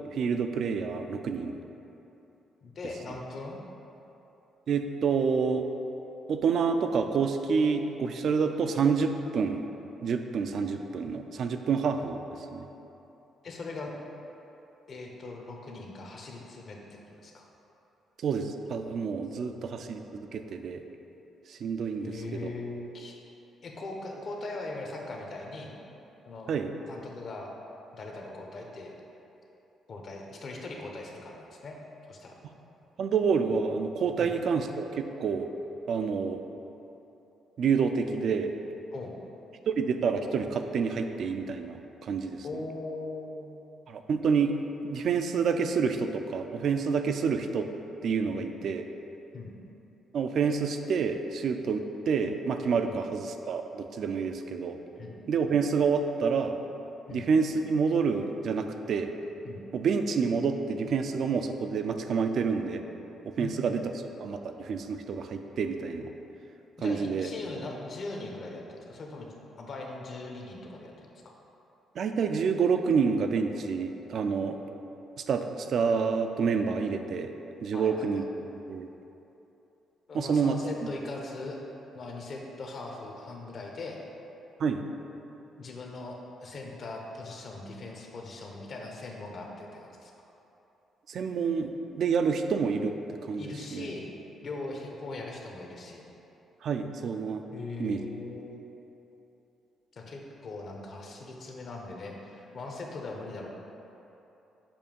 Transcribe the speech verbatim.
フィールドプレイヤーろくにんで何分？えっと大人とか公式オフィシャルだとさんじゅっぷん、じゅっぷん、さんじゅっぷんのさんじゅっぷんハーフですね。でそれがえっとろくにんが走り続けてるんですか？そうです。あもうずっと走り続けてでしんどいんですけど。え交代はいわゆるサッカーみたいにあの、はい、監督が誰々交代って交代一人一人交代する感じですね。そしたらハンドボールは交代に関しては結構あの流動的で一人出たら一人勝手に入っていいみたいな感じですね。だから本当にディフェンスだけする人とかオフェンスだけする人っていうのがいて、うん、オフェンスしてシュート打って、まあ、決まるか外すかどっちでもいいですけど、でオフェンスが終わったらディフェンスに戻るじゃなくてもうベンチに戻ってディフェンスがもうそこで待ち構えてるんでオフェンスが出たらまたディフェンスの人が入ってみたいな感じで。チームじゅうにんぐらいでやってるんですか？それとも倍のじゅうににんとかでやってるんですか？大体じゅうご、ろくにんがベンチあのスタスタートメンバー入れてじゅうご、ろくにん、まあ、そのさんセットいかず、まあ、にセットハーフ半ぐらいで、はい、自分のセンターポジションディフェンスポジションみたいな専門があってって感じですか？専門でやる人もいるって感じですね。いるし両方やる人もいるし、はい、そのイメージ。じゃあ結構なんか走り詰めなんでね、ワンセットでは無理だろう。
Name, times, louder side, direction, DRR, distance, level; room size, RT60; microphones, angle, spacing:
voice 1, 0.1-1.6 4.7-5.6 6.3-9.6 10.0-12.2 12.5-12.7 18.2-20.8 21.5-22.5 26.5-26.7 33.0-35.5 35.9-36.4 37.6-38.5 39.7-42.6 43.9-44.6 44.8-47.7 48.0-48.8 50.1-54.8 55.3-56.6 57.1-59.1 59.7-62.8 63.2-63.8 64.2-66.1 66.8-67.3 72.0-74.6 75.3-77.3 77.6-78.9 80.1-80.6 80.8-80.9 84.6-84.8 91.1-92.9 93.2-93.9 96.6-97.4 97.8-98.0, right 5 dB, 65° right, 6 dB, 0.4 m, -28 dB
voice 2, 2.6-3.6 13.4-13.9 14.9-16.8 17.1-17.5 19.4-19.6 22.0-23.1 23.6-25.7 26.2-26.6 26.9-27.5 27.9-28.9 29.9-31.8 32.1-32.3 34.2-34.4 38.9-39.1 42.4-43.5 48.3-48.5 49.3-49.6 52.9-53.0 55.0-55.2 57.1-57.3 59.4-59.6 63.4-63.8 66.8-71.3 77.7-78.2 80.1-81.6 81.9-84.0 85.6-90.1 93.4-94.0 94.4-96.0 97.5-98.6 99.9-103.5, left 2 dB, 50° left, 0 dB, 0.9 m, -40 dB
7.0 x 2.7 x 5.2 m, 3.0 s
cardioid pair, 90°, 0 cm